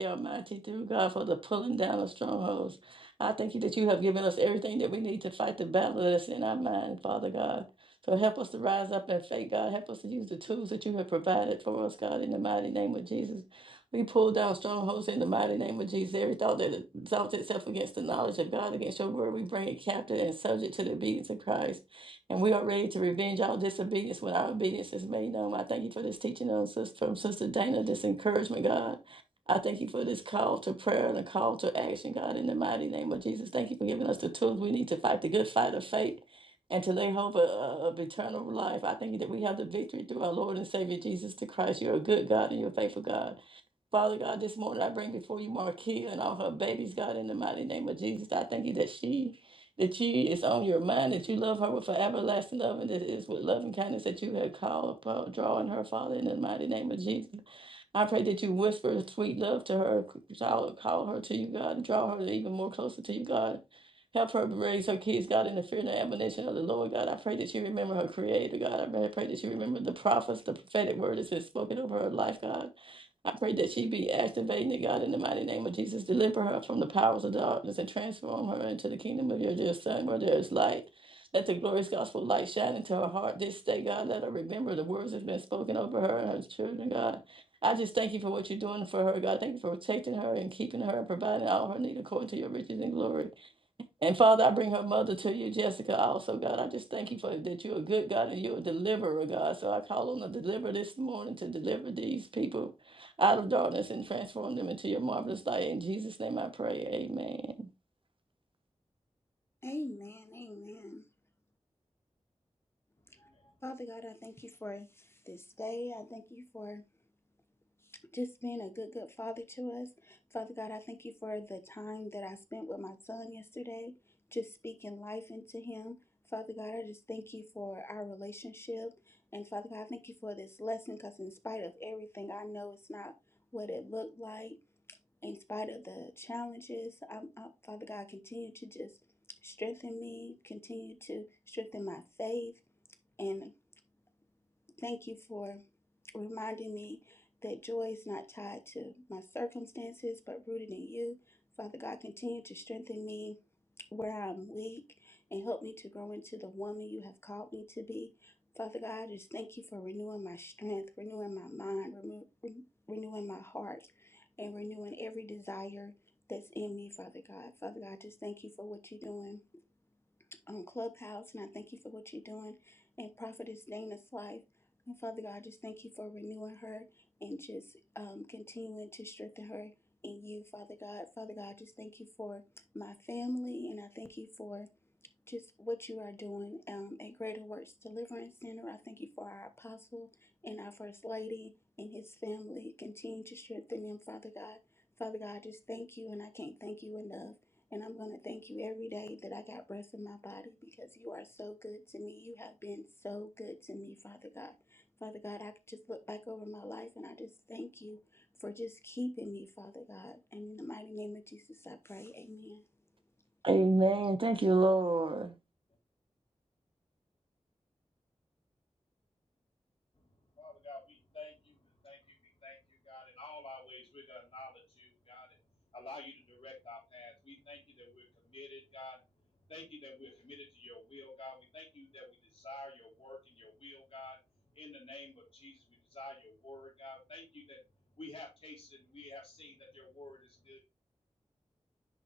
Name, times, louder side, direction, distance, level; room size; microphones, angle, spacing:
voice 1, 0.0-7.6 8.1-29.2 29.5-43.6 43.9-60.0 60.3-63.6 64.1-93.5 94.0-107.7 213.4-215.3, right 3 dB, 45° right, 0.9 m, -31 dB
voice 2, 109.6-111.0 113.6-116.8 117.8-126.0 126.3-133.1 133.5-134.6 134.9-135.0 135.2-139.0 139.4-142.5 143.2-143.5 144.8-145.6 146.0-153.4 153.8-165.9 166.3-169.4 170.5-174.4 174.9-179.7 180.0-182.4 182.7-184.7 185.3-191.5 191.8-194.6 195.0-197.3 197.7-212.6, left 1 dB, 20° left, 1.0 m, -43 dB
voice 3, 113.1-113.5 220.4-221.6 221.8-222.1 222.4-225.4 225.7-229.0 229.5-234.2 234.5-235.6 235.9-237.6 238.0-240.6, left 2 dB, 50° left, 3.4 m, -50 dB
10.5 x 3.8 x 3.0 m
wide cardioid pair, 55°, 12 cm